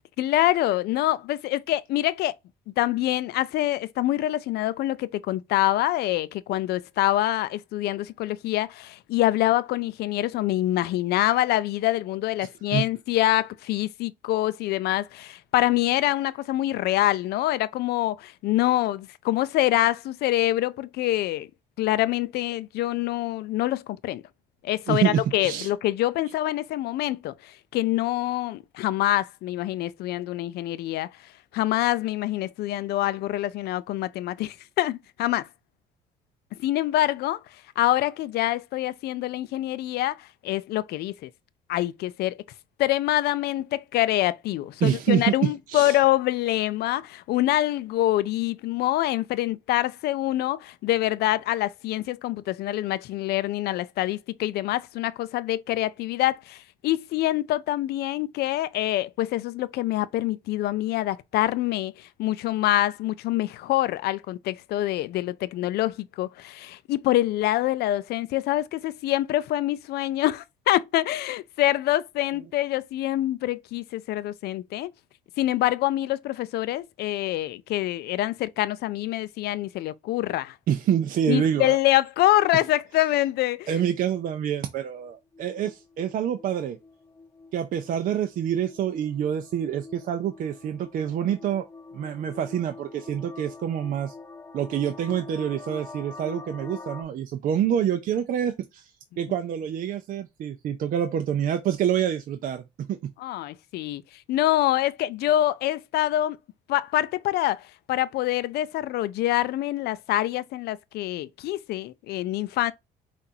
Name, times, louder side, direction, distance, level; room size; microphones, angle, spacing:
voice 1, 0.2-2.3 2.8-21.5 21.8-24.2 24.6-31.1 31.5-35.5 36.5-37.4 37.8-41.3 41.7-42.4 42.8-74.9 75.4-80.6 81.3-83.8 103.2-104.0 104.3-106.4 106.7-107.6 107.9-112.7, left 15 dB, 70° left, 0.5 m, -25 dB
voice 2, 24.9-25.7 44.8-46.0 80.7-81.8 83.7-86.8 87.5-91.7 91.9-94.1 94.5-98.9 99.2-103.1, right 9 dB, 55° right, 0.5 m, -26 dB
sound 1, 85.1-97.0, left 3 dB, 15° left, 0.9 m, -45 dB
5.8 x 2.5 x 2.7 m
cardioid pair, 110°, 17 cm